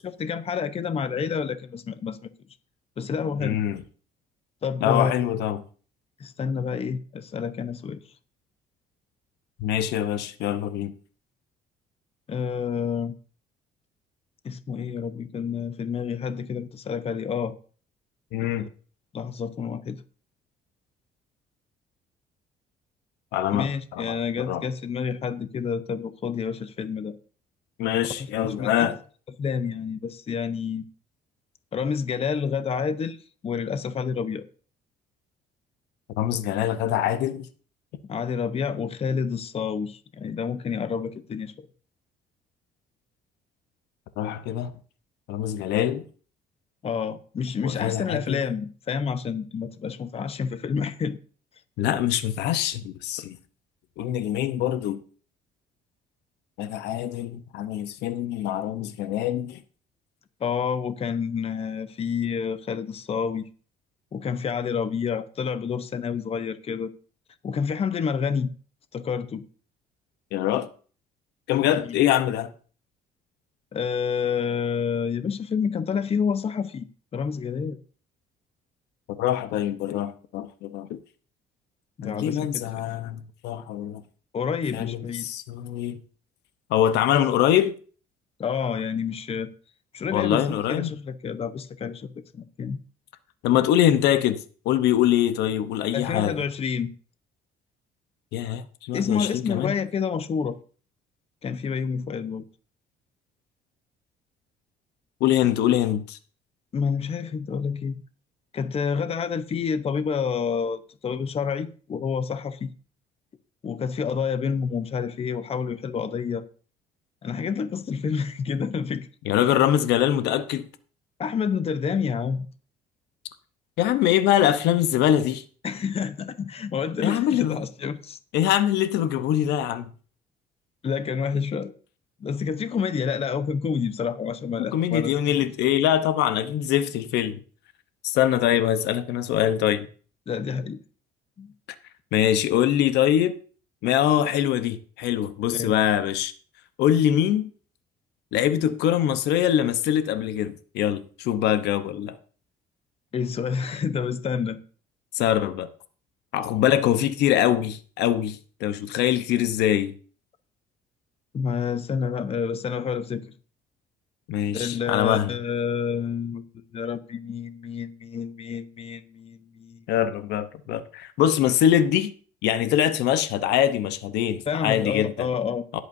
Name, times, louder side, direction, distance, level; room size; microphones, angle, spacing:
voice 1, 0.0-2.3 3.0-3.6 4.6-5.1 6.2-8.0 12.3-13.1 14.4-17.5 19.1-20.0 23.5-27.1 28.4-28.9 29.4-30.8 31.7-33.2 33.4-34.4 38.1-41.7 46.8-51.2 60.4-63.5 64.1-66.9 67.4-68.5 68.9-69.4 71.8-72.0 73.7-76.9 77.1-77.8 82.0-82.9 84.3-85.3 88.4-89.5 89.9-92.8 95.9-96.9 98.9-100.6 101.4-102.4 106.7-108.0 108.5-112.7 113.6-116.4 117.2-119.1 121.2-122.5 125.6-128.2 130.8-131.7 132.2-135.4 140.3-140.8 141.4-141.5 145.5-145.7 153.1-154.6 161.3-163.2 164.5-169.9 174.5-175.7, left 6 dB, 35° left, 0.8 m, -28 dB
voice 2, 3.4-3.8 4.8-5.6 9.6-10.9 18.3-18.7 23.3-24.6 27.8-29.0 36.2-37.5 44.2-44.7 45.3-46.0 47.6-48.4 51.8-53.4 54.0-55.0 56.6-59.6 70.3-70.7 71.5-72.5 79.1-81.0 82.0-84.0 84.7-86.0 86.7-87.7 90.1-90.9 93.4-96.4 98.3-99.7 105.2-106.2 119.3-120.7 123.8-125.4 127.0-127.6 128.3-129.9 134.6-137.4 138.0-139.9 142.1-143.4 143.8-146.3 146.8-147.5 148.3-152.2 155.1-155.7 156.3-159.9 164.3-165.4 169.9-172.1 172.4-175.3 175.7-175.8, left 11 dB, 85° left, 0.9 m, -23 dB
19.0 x 8.1 x 2.7 m
cardioid pair, 110°, 17 cm